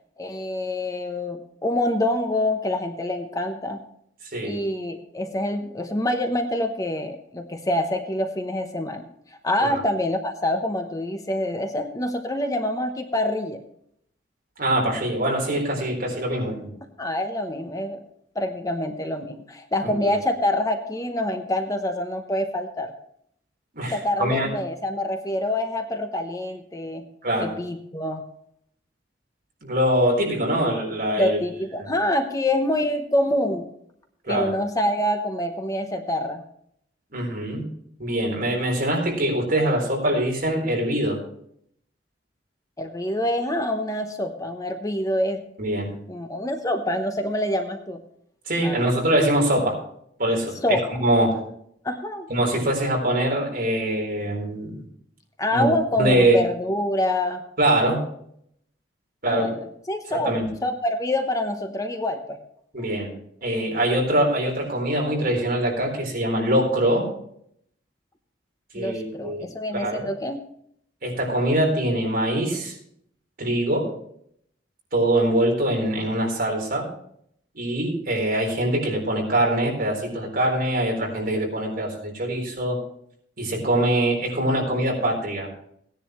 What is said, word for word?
eh, un mondongo que a la gente le encanta. Sí. Y ese es, el, eso es mayormente lo que, lo que se hace aquí los fines de semana. Ah, Claro. también los asados, como tú dices, ese- nosotros le llamamos aquí parrilla. Ah, parrilla. Bueno, sí, es casi, casi lo mismo. Ah, es lo mismo, es prácticamente lo mismo. Las comidas Ok. chatarras aquí nos encantan, o sea, eso no puede faltar. Chatarra Comida, me, o sea, me refiero a ese perro caliente, claro. pepito, Lo típico, ¿no? La- lo típico. el- Ah, aquí es muy común que uno claro. salga a comer comida chatarra. Ujú. Bien, me mencionaste que ustedes a la sopa le dicen hervido. Hervido es ah, una sopa, un hervido es Bien. mm, una sopa, no sé cómo le llamas tú. Sí, Ah, nosotros le decimos sopa, por eso. Es sopa. como, Ajá. como si fueses a poner eh, un Agua montón con de... verdura. Claro, claro, Ah, sí, sopa, exactamente. sopa hervido para nosotros igual, pues. Bien. Eh, hay otro, hay otra comida muy tradicional de acá que se llama locro, Los cro, que, ¿eso viene siendo claro, qué? esta comida tiene maíz, trigo, todo envuelto en, en una salsa. Y eh, hay gente que le pone carne, pedacitos de carne, hay otra gente que le pone pedazos de chorizo y se come, es como una comida patria.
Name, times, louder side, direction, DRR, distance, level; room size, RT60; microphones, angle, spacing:
voice 1, 0.2-3.8 4.4-9.0 9.4-13.6 17.0-18.0 18.3-22.9 23.9-27.0 27.4-28.2 31.2-33.6 34.3-36.4 42.8-45.4 46.1-48.0 48.6-48.8 50.6-50.8 51.8-52.3 55.4-57.4 59.3-59.6 59.9-60.3 60.6-62.4 68.8-70.4, left 1 dB, 20° left, 5 dB, 0.9 m, -26 dB
voice 2, 4.2-4.6 9.6-9.8 14.6-16.7 19.8-20.1 23.7-24.5 27.2-27.5 29.6-31.4 34.3-34.5 37.1-37.6 38.0-41.2 45.6-45.9 48.5-49.8 50.2-51.4 52.3-54.8 55.5-56.4 57.6-58.0 59.2-59.5 60.1-60.5 62.7-63.1 63.4-67.1 68.7-69.4 69.7-70.1 71.0-72.7 73.4-73.9 74.9-76.9 77.5-82.8 83.4-85.5, right 1 dB, 55° right, 0 dB, 4.1 m, -23 dB
16.5 x 10.5 x 3.1 m, 0.69 s
head